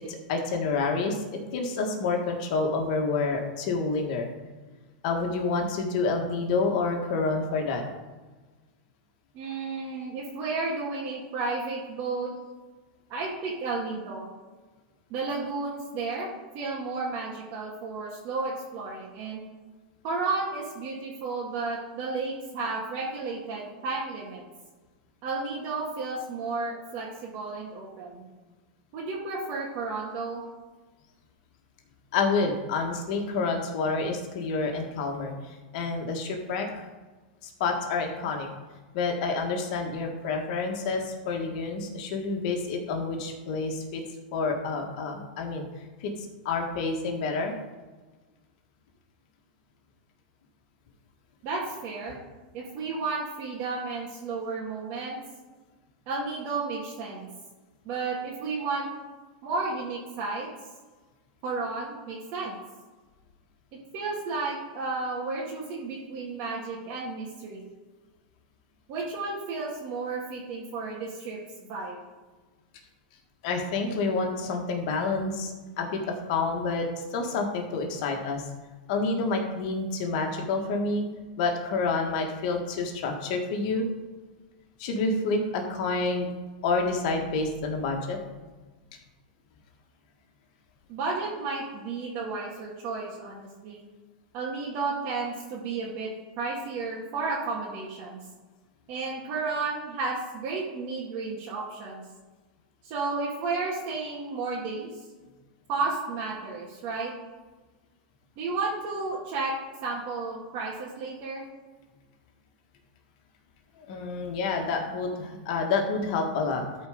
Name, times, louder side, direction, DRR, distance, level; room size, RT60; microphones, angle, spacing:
voice 1, 0.3-1.2 1.5-4.3 5.0-7.8 32.1-35.3 35.7-36.9 37.4-38.5 38.9-44.0 44.3-45.6 46.0-46.1 46.5-47.5 73.4-78.4 78.9-81.0 81.4-83.9 84.8-86.3 86.6-88.2 104.7-104.8 113.9-116.6, left 3 dB, 55° left, 3 dB, 1.8 m, -28 dB
voice 2, 9.3-12.3 13.1-14.3 15.1-16.3 16.5-19.4 20.0-24.4 25.2-28.3 28.9-30.4 51.4-52.2 52.5-55.2 56.1-57.3 57.9-58.9 59.4-60.5 61.4-62.6 63.9-67.6 68.9-71.4 71.7-72.0 90.9-93.8 94.3-96.1 96.4-98.2 98.9-102.0 102.8-105.0 105.7-107.1 108.4-109.5 109.8-111.4, right 3 dB, 45° right, -5 dB, 2.1 m, -32 dB
13.0 x 4.5 x 5.2 m, 1.3 s
supercardioid pair, 140°, 5 cm